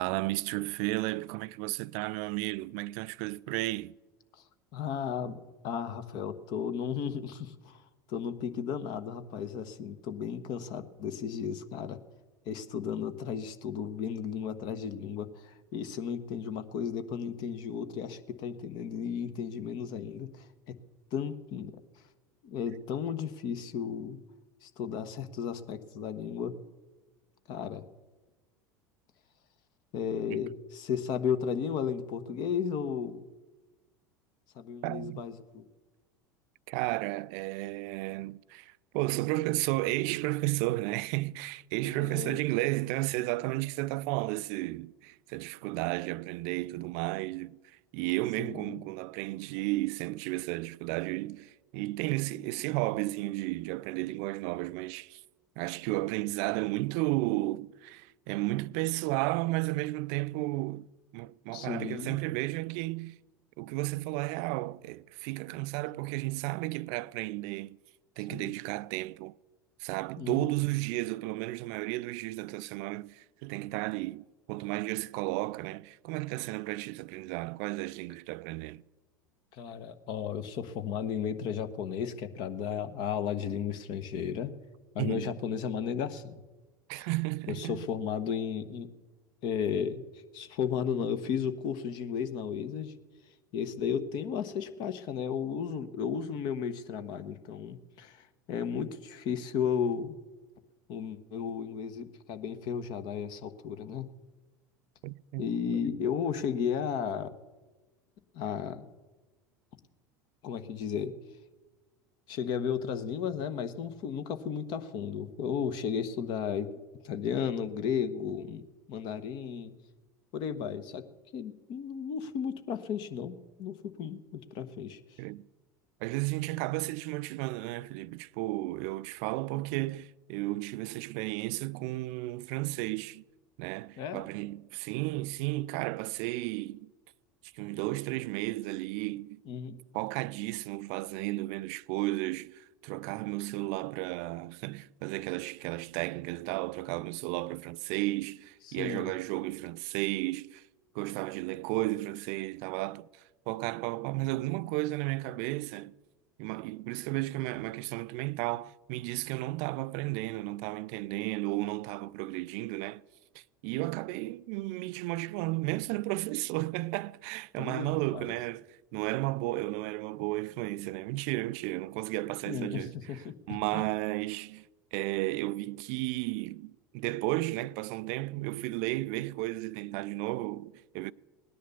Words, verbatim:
Fala, mister Philip, como é que você tá, meu amigo? Como é que estão as coisas por aí? Ah, ah, Rafael, tô num, tô num pique danado, rapaz. Assim, tô bem cansado desses dias, cara. É estudando atrás de estudo, vendo língua atrás de língua. E você não entende uma coisa, depois não entende outra e acha que tá entendendo e entende menos ainda. É tão, é tão difícil estudar certos aspectos da língua. Cara, é, você sabe outra língua além do português ou sabe o inglês básico? Cara, é... Pô, eu sou professor, ex-professor, né? Ex-professor de inglês, então eu sei exatamente o que você está falando, esse, essa dificuldade de aprender e tudo mais. E eu mesmo, como, quando aprendi, sempre tive essa dificuldade. E tenho esse, esse hobbyzinho de, de aprender línguas novas, mas acho que o aprendizado é muito. É muito pessoal, mas ao mesmo tempo, uma, uma parada que eu sempre Sim. vejo é que o que você falou é real. É, fica cansado porque a gente sabe que para aprender tem que dedicar tempo, sabe? Todos os Uhum. dias, ou pelo menos na maioria dos dias da tua semana, você tem que estar ali. Quanto mais dias você coloca, né? Como é que está sendo para ti esse aprendizado? Quais as línguas que você está aprendendo? Cara, ó, eu sou formado em letra japonês, que é para dar aula de língua estrangeira, mas meu japonês é uma negação. Eu sou formado em, em- é, sou formado não, eu fiz o curso de inglês na Wizard, e esse daí eu tenho bastante prática, né? Eu uso, eu uso no meu meio de trabalho, então é muito difícil eu- o meu inglês ficar bem enferrujado a essa altura, né? E eu cheguei a, a como é que dizer? Cheguei a ver outras línguas, né? Mas não fui- nunca fui muito a fundo. Eu cheguei a estudar italiano, grego, mandarim, por aí vai. Só que não fui muito pra frente, não. Não fui muito pra frente. Às vezes a gente acaba se desmotivando, né, Felipe? Tipo, eu te falo porque eu tive essa experiência com francês, né? Eu É? aprendi... Sim, sim, cara, passei acho que uns dois, três meses ali, Uhum. focadíssimo, fazendo, vendo as coisas, trocava meu celular para fazer aquelas, aquelas técnicas e tal, trocava meu celular para francês, ia jogar Sim. jogo em francês, gostava de ler coisa em francês, tava lá to- focado, pá, pá, pá, mas alguma coisa na minha cabeça, e, uma- e por isso que eu vejo que é uma, uma questão muito mental, me disse que eu não estava aprendendo, não estava entendendo, ou não estava progredindo, né? E eu acabei me desmotivando, mesmo sendo professor. É o mais Ih, maluco, rapaz. né? Não era uma boa, eu não era uma boa influência, né? Mentira, mentira, eu não conseguia passar isso Hum. adiante. Mas é, eu vi que depois, né, que passou um tempo, eu fui ler, ver coisas e tentar de novo.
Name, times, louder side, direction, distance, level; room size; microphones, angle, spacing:
voice 1, 0.0-3.9 30.3-30.4 34.8-35.2 36.7-55.2 55.6-60.9 61.1-63.2 63.6-67.8 68.2-69.3 69.8-78.8 85.0-85.4 86.9-87.9 105.0-105.5 125.2-125.5 126.0-133.2 133.6-136.9 137.5-139.4 139.9-150.7 150.9-155.9 156.4-163.0 163.3-173.2 173.5-181.1, right 20 dB, 50° right, 0.4 m, -33 dB
voice 2, 4.7-5.4 5.6-12.0 12.4-20.7 21.1-21.7 22.4-24.2 24.6-26.5 27.5-27.8 29.9-33.3 34.5-35.6 41.8-42.4 48.4-48.8 61.5-62.2 68.3-68.5 70.2-70.5 79.5-84.5 84.9-86.4 86.9-87.0 87.5-88.9 89.4-92.9 93.5-100.1 100.9-104.1 105.4-107.3 108.3-108.9 110.4-111.1 112.3-116.7 117.0-119.7 120.3-121.0 121.3-123.3 123.6-125.2 134.0-134.2 139.5-139.8 148.7-149.1 167.6-168.2 172.5-173.3 173.7-173.8, left 7 dB, 45° left, 1.1 m, -34 dB
18.5 x 10.0 x 6.8 m
figure-of-eight pair, 75°, 10 cm